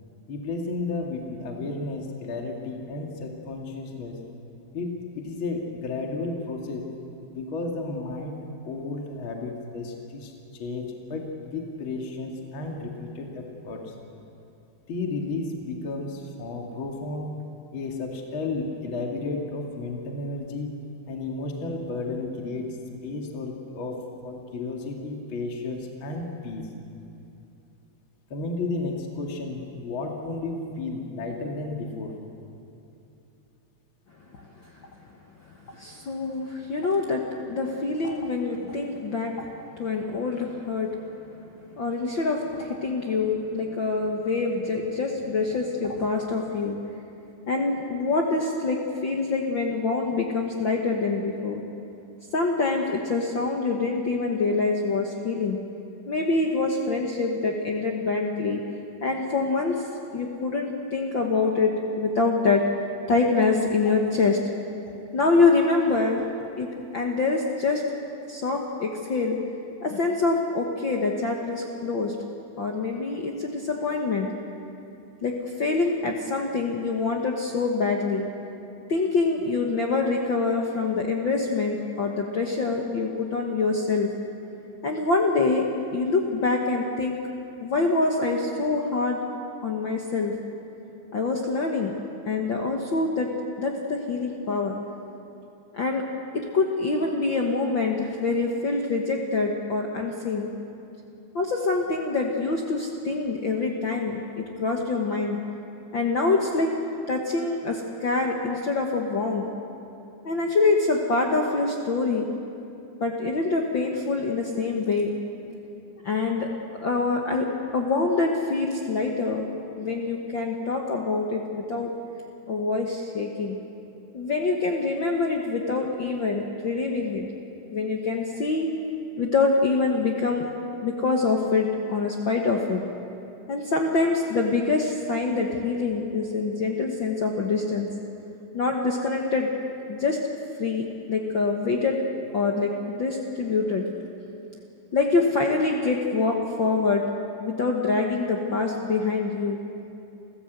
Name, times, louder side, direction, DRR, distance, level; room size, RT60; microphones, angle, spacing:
voice 1, 0.3-4.2 4.7-6.9 7.3-14.0 14.9-17.3 17.7-20.7 21.1-22.8 23.0-26.7 28.3-32.1, left 3 dB, 40° left, 1 dB, 2.5 m, -33 dB
voice 2, 35.7-39.5 39.8-41.0 41.7-46.8 47.5-51.6 52.3-55.6 56.1-58.6 59.0-59.8 60.1-62.6 63.1-64.4 65.1-66.7 66.9-67.8 68.3-69.4 69.8-72.1 72.6-74.3 75.2-78.3 78.9-84.1 84.8-87.2 87.6-89.2 89.6-90.3 91.1-91.9 92.2-93.3 93.6-94.8 95.7-96.0 96.3-100.5 101.3-105.4 105.9-106.7 107.1-109.5 110.2-112.3 113.0-115.1 116.0-116.5 116.8-117.5 117.7-119.5 119.8-121.9 122.5-123.6 124.1-127.3 127.7-128.7 129.2-130.5 130.8-132.8 133.5-137.9 138.5-139.5 139.9-140.2 140.6-142.0 142.3-143.8 144.9-147.0 147.4-149.6, left 3 dB, 65° left, 1 dB, 1.2 m, -25 dB
29.0 x 14.5 x 8.0 m, 2.8 s
omnidirectional pair, 4.2 m